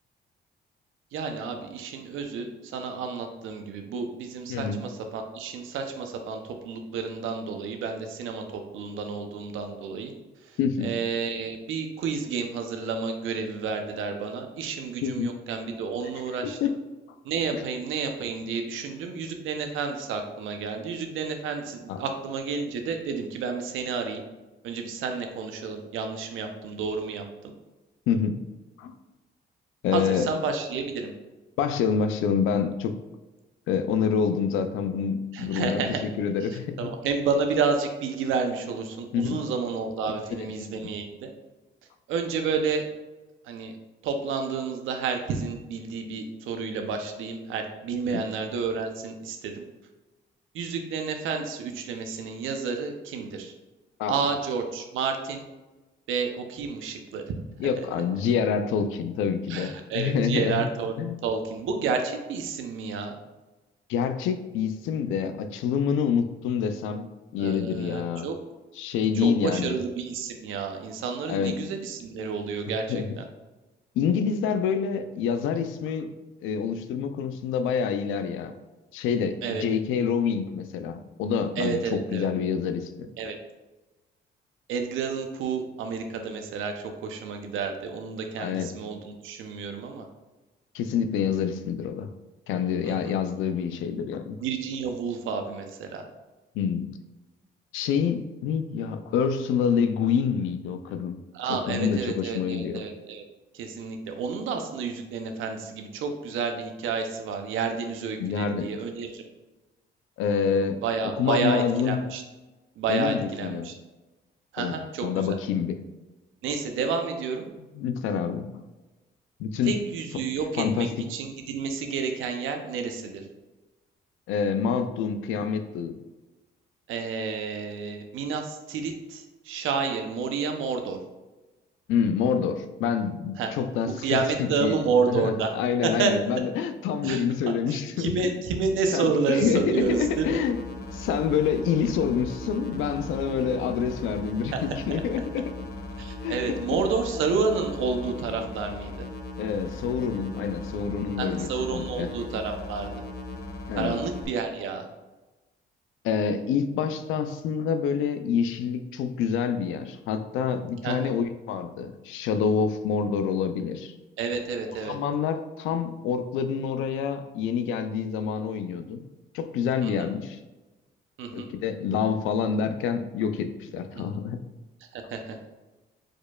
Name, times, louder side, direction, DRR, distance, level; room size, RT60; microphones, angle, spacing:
voice 1, 1.1-10.1 10.5-16.6 17.2-24.2 24.6-27.2 29.9-31.1 35.3-36.0 36.4-41.3 42.1-42.9 43.4-43.8 44.0-49.6 50.5-53.5 54.1-55.4 56.1-57.2 59.5-60.9 61.2-63.2 67.4-68.3 69.1-73.2 79.4-79.6 81.6-82.3 83.2-83.4 84.7-90.1 92.8-93.1 94.4-96.0 101.3-103.2 103.5-109.2 110.8-112.2 112.8-113.7 114.5-115.3 116.4-117.5 119.6-123.2 126.9-131.0 133.4-133.5 133.8-135.5 135.8-136.2 137.0-140.4 144.5-144.6 146.0-149.0 151.2-153.0 153.7-154.9 160.8-161.1 164.2-165.0 169.8-170.1 171.2-171.5 173.9-174.1 174.9-175.5, right 5 dB, 85° right, 5 dB, 0.7 m, -30 dB
voice 2, 10.6-10.9 15.0-15.3 16.4-16.7 21.9-22.0 28.1-28.4 28.8-29.0 29.8-30.3 31.6-33.0 33.7-35.8 36.2-36.9 39.1-39.4 40.4-40.5 48.1-48.2 54.0-54.2 57.6-60.7 61.0-61.2 63.9-67.1 67.3-68.3 68.8-69.8 71.3-71.5 72.9-73.1 74.0-76.1 76.4-78.5 78.9-83.1 88.4-88.7 90.7-92.1 92.5-94.4 96.5-96.8 97.7-101.2 101.5-102.8 108.2-108.7 110.2-110.8 111.2-112.0 112.9-113.7 114.6-114.7 115.0-115.8 117.8-118.5 119.4-119.8 120.6-120.9 124.3-126.0 131.9-134.8 135.1-138.3 138.9-140.6 140.9-145.5 146.2-146.7 149.4-152.1 153.7-154.0 156.0-163.9 164.8-169.0 169.3-170.4 171.3-174.4, left 7 dB, 90° left, 9 dB, 0.4 m, -27 dB
sound 1, 139.8-154.2, left 2 dB, 55° left, 0.8 m, -38 dB
4.8 x 4.4 x 2.3 m, 1.1 s
cardioid pair, 90°, 20 cm